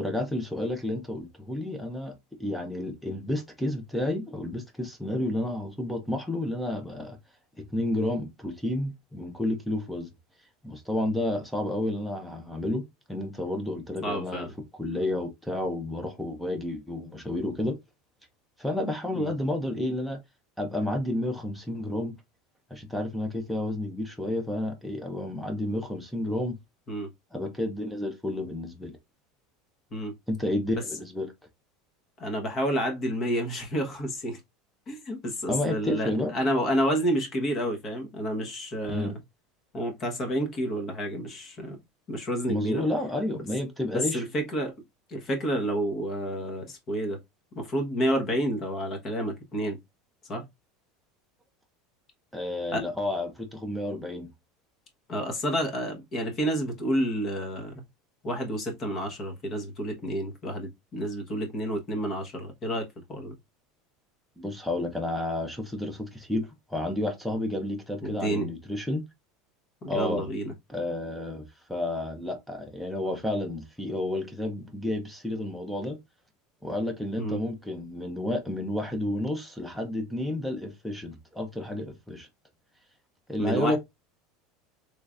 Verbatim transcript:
رجعت لسؤالك اللي انت قلته لي، انا يعني البيست كيس بتاعي او البيست كيس سيناريو اللي انا على طول بطمح له، اللي انا ابقى اتنين جرام بروتين من كل كيلو في وزني. بس طبعا ده صعب قوي اللي انا هعمله، ان انت برضو قلت لك ان صعب انا فعلا. في الكليه وبتاع وبروح وباجي ومشاوير وكده. فانا بحاول على مم. قد ما اقدر ايه، ان انا ابقى معدي ال مية وخمسين جرام، عشان انت عارف ان انا كده كده وزني كبير شويه، فانا ايه ابقى معدي ال مية وخمسين جرام، مم. ابقى كده الدنيا زي الفل بالنسبه لي. مم. انت ايه الدنيا بس بالنسبه لك؟ انا بحاول اعدي المية مش مية وخمسين. بس اما اصل هي ال... بتفرق بقى. انا انا وزني مش كبير قوي، فاهم؟ انا مش امم انا بتاع سبعين كيلو ولا حاجة، مش مش وزن كبير مظبوط، قوي. لا ايوه، ما هي بس بتبقى بس ريش. الفكرة الفكرة لو آه، اسمه ايه ده، المفروض مية واربعين لو على كلامك اتنين، صح؟ آه أ- لا، اه المفروض تاخد مية واربعين. آه، اصل انا آه، يعني في ناس بتقول آه، واحد وستة من عشرة، في ناس بتقول اتنين، في واحد ناس بتقول اتنين واتنين من عشرة. ايه رأيك في الحوار ده؟ بص هقول لك، انا شفت دراسات كتير، وعندي واحد صاحبي جاب لي كتاب كده عن اديني. النيوتريشن. يلا اه. بينا. آه، فلا يعني هو فعلا في هو الكتاب جايب سيرة الموضوع ده، وقال لك ان انت مم. ممكن من و... من واحد ونص لحد اتنين، ده الافيشنت اكتر حاجة efficient. اللي من واحد هيقولك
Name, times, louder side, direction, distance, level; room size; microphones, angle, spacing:
voice 1, 0.0-2.1 2.4-7.2 7.6-10.1 10.6-12.8 13.1-14.5 14.8-17.8 18.6-20.2 20.6-22.1 22.7-26.6 27.3-29.0 30.3-31.3 35.5-36.3 38.9-39.1 42.5-44.2 52.3-54.3 64.4-69.0 69.9-70.3 70.7-76.0 76.6-82.3 83.3-83.8, left 1 dB, ahead, 0.7 m, -31 dB
voice 2, 14.0-14.5 19.1-19.3 26.9-27.1 29.9-30.1 32.2-34.4 34.9-39.2 39.7-41.8 42.1-42.9 43.9-44.7 45.1-47.2 47.5-49.8 50.3-50.5 52.7-52.8 55.1-57.8 58.2-63.3 68.0-68.5 69.8-70.5 77.2-77.4 83.4-83.8, equal, 30° left, 1.1 m, -29 dB
3.8 x 3.2 x 2.4 m
supercardioid pair, 150°, 0 cm